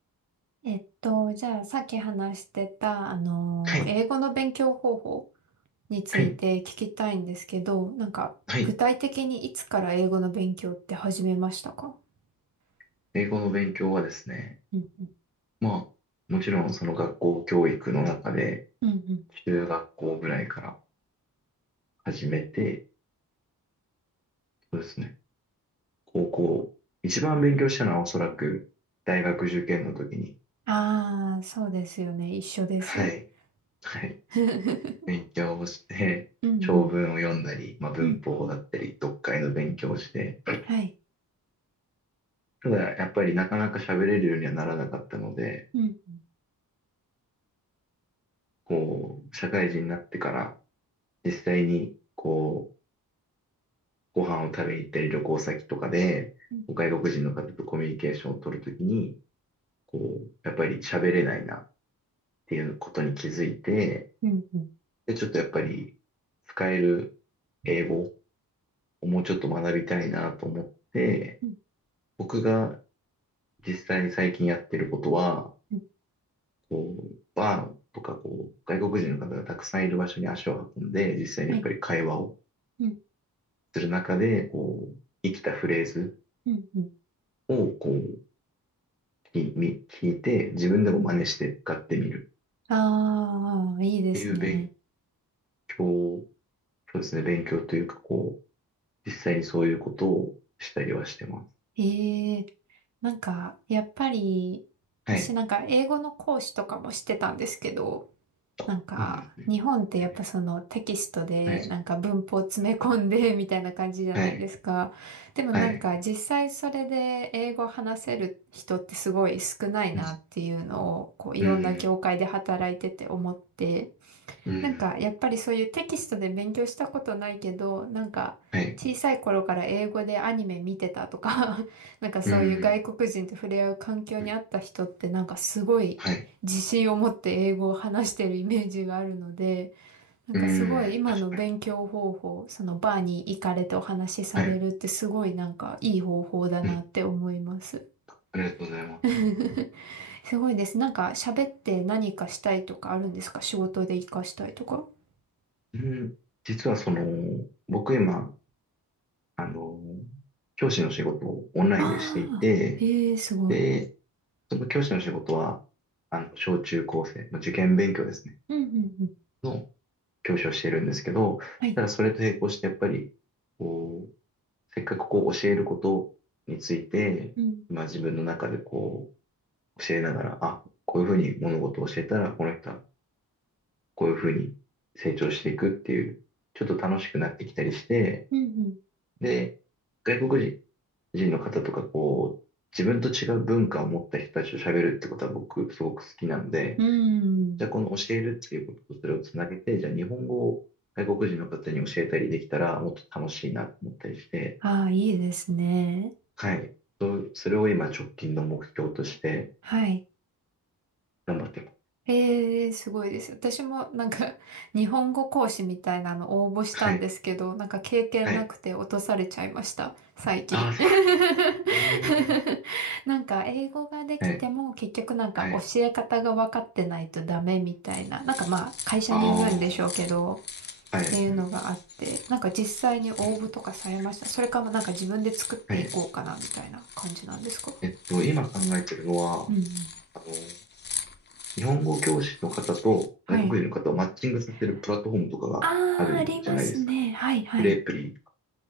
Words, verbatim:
えっと、じゃあ、さっき話してた、あの、はい。英語の勉強方法につはい。いて聞きたいんですけど、なんか、具はい。体的にいつから英語の勉強って始めましたか？英語の勉強はですね、うんうん。まあ、もちろんその学校教育の中で、うんうん。中学校ぐらいから始めて、そうですね、高校、一番勉強したのはおそらく大学受験の時に、ああ、そうですよね。一緒です。はい、はい、勉強をして、うんうん。長文を読んだり、まあ、文うん。法だったり、読解の勉強をして、はい。ただやっぱりなかなか喋れるようにはならなかったので、うんうん。こう、社会人になってから実際にこう、ご飯を食べに行ったり旅行先とかで、うん外国人の方とコミュニケーションを取るときに、こう、やっぱり喋れないなっていうことに気づいて、うんうん。で、ちょっとやっぱり使える英語をもうちょっと学びたいなと思って、うん僕が実際に最近やってることは、うんこう、バーとかこう、外国人の方がたくさんいる場所に足を運んで、実際にはい。やっぱり会話をうんする中で、こう、生きたフレーズうんうん。をこう、聞み聞いて、自分でも真似して使ってみるああ、いいでっていう勉すね。強、そうですね、勉強というか、こう、実際にそういうことをしたりはしてます。ええ、なんか、やっぱり、はい。私なんか英語の講師とかもしてたんですけど、なんうんうんか、日本ってやっぱそのテキストではい。なんか文法詰め込んでみたいな感じじゃないではい。すか。でもなんはい。か実際それで英語話せる人ってすごい少ないなっていうのをこういろんなうん。業界で働いてて思って、うん。うなんか、んやっぱりそういうテキストで勉強したことないけど、なんか、はい。小さい頃から英語でアニメ見てたとか、なんかうそういう外ん。国人と触れ合う環境にあった人ってなんかすごいはい。自信を持って英語を話してるイメージがあるので、なんうかすごいん。今の確かに。勉強方法、そのバーに行かれてお話しさはい。れるってすごいなんかいい方法だなっうん。て思います。ありがとうございます。すごいです。なんか喋って何かしたいとかあるんですか？仕事で活かしたいとか。うん。実はその、僕今、あの、教師の仕事をオンラインでしていああ、て、ええすごい。で、その教師の仕事は、あの、小中高生、まあ受験勉強ですね、うんうんうん。の教師をしているんですけど、はい。ただそれと並行してやっぱり、こう、せっかくこう教えることについて、うん。今自分の中でこう、教えながら、あ、こういうふうに物事を教えたら、この人はこういうふうに成長していくっていう、ちょっと楽しくなってきたりして、うんうん。で、外国人人の方とかこう、自分と違う文化を持った人たちと喋るってことは僕すごく好きなので、うん。じゃあこの教えるっていうこととそれをつなげて、じゃあ日本語を外国人の方に教えたりできたらもっと楽しいなと思ったりして、ああ、いいですね。はい。そうそれを今直近の目標としてはい。頑張ってます。ええすごいです。私もなんか日本語講師みたいなの応募したんではい。すけど、なんか経験はい。なくて落とされちゃいました、最ああ、近。そう。ええなんか英語ができてはい。も結局なんか教はい。え方が分かってないとダメみたいな、なんかまあ会社によるんでしょうけど、ああ、はい。っていうのがあって、なんか実際に応募とかされました？それかもなんか自分で作っていはい。こうかなみたいな感じなんですか？えっと、今考えてるのは、うんうん。あの、日本語教師の方と外国はい。人の方をマッチングさせるプラットフォームとかがあああ、あるりまじゃないですか。すね。はいはプレい。プリとか。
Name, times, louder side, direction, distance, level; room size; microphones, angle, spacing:
voice 1, 0.6-5.2 5.9-8.3 8.6-11.9 14.7-15.1 18.8-19.3 30.7-33.1 34.3-35.0 36.4-36.9 38.0-38.2 40.7-40.9 45.7-46.2 56.5-56.6 64.2-64.7 71.4-71.5 75.7-75.8 81.5-81.6 82.8-83.0 86.5-86.9 90.8-91.1 92.7-94.7 101.8-102.4 103.0-104.6 105.1-108.0 108.7-124.2 124.6-128.3 128.8-135.9 136.4-140.0 140.3-147.8 149.0-154.8 161.8-162.4 162.8-163.6 168.5-169.1 171.6-171.7 177.4-177.7 188.3-188.8 196.8-197.6 204.6-206.1 209.7-210.0 212.1-219.9 220.2-230.4 231.1-237.7 239.5-239.9 243.3-243.5 245.6-247.7, right 5 dB, 50° right, 0.7 m, -27 dB
voice 2, 13.1-14.5 15.6-15.8 16.3-18.6 19.5-20.7 22.1-22.8 24.7-25.1 26.1-26.7 27.0-28.6 29.1-30.3 32.8-33.2 33.8-34.1 35.1-36.2 36.6-40.6 42.6-45.6 48.7-50.5 51.2-51.9 52.2-52.6 54.1-56.3 56.7-59.1 59.9-61.6 62.5-64.0 65.1-65.9 66.6-67.1 67.7-68.1 69.0-70.7 70.9-71.3 72.2-72.8 73.6-75.5 76.7-77.7 78.0-82.3 83.7-84.9 85.2-86.1 87.5-88.2 89.3-92.2 94.1-94.6 95.8-96.2 96.9-98.3 99.1-100.3 100.6-101.4 105.1-105.3 109.0-109.5 111.5-111.7 114.1-114.4 115.5-115.8 119.9-120.1 121.4-121.8 124.5-124.8 128.5-128.7 132.2-132.7 136.0-136.2 140.3-140.9 144.3-144.5 146.6-146.7 148.3-149.0 155.7-156.1 156.4-158.3 159.4-160.2 160.6-162.8 163.5-163.8 164.5-165.6 166.1-168.2 169.4-169.6 170.2-173.0 173.6-174.1 174.7-176.0 176.5-177.3 177.7-179.0 179.8-180.6 180.9-182.8 184.0-184.5 185.0-186.1 186.5-188.2 189.2-189.5 190.0-190.5 191.1-192.3 192.7-196.8 197.6-198.6 199.0-200.6 201.0-204.5 206.4-206.7 207.0-209.5 211.3-211.6 216.7-217.0 218.2-218.4 220.5-221.0 221.7-222.2 224.2-224.4 225.4-225.6 229.1-229.7 230.9-231.4 233.2-233.3 235.7-235.9 238.1-239.5 240.2-240.5 241.6-245.6 246.0-246.7 247.6-248.3, equal, ahead, 0.8 m, -28 dB
sound 1, 227.9-243.1, left 6 dB, 30° left, 0.4 m, -39 dB
5.3 x 2.1 x 3.2 m
wide cardioid pair, 105°, 38 cm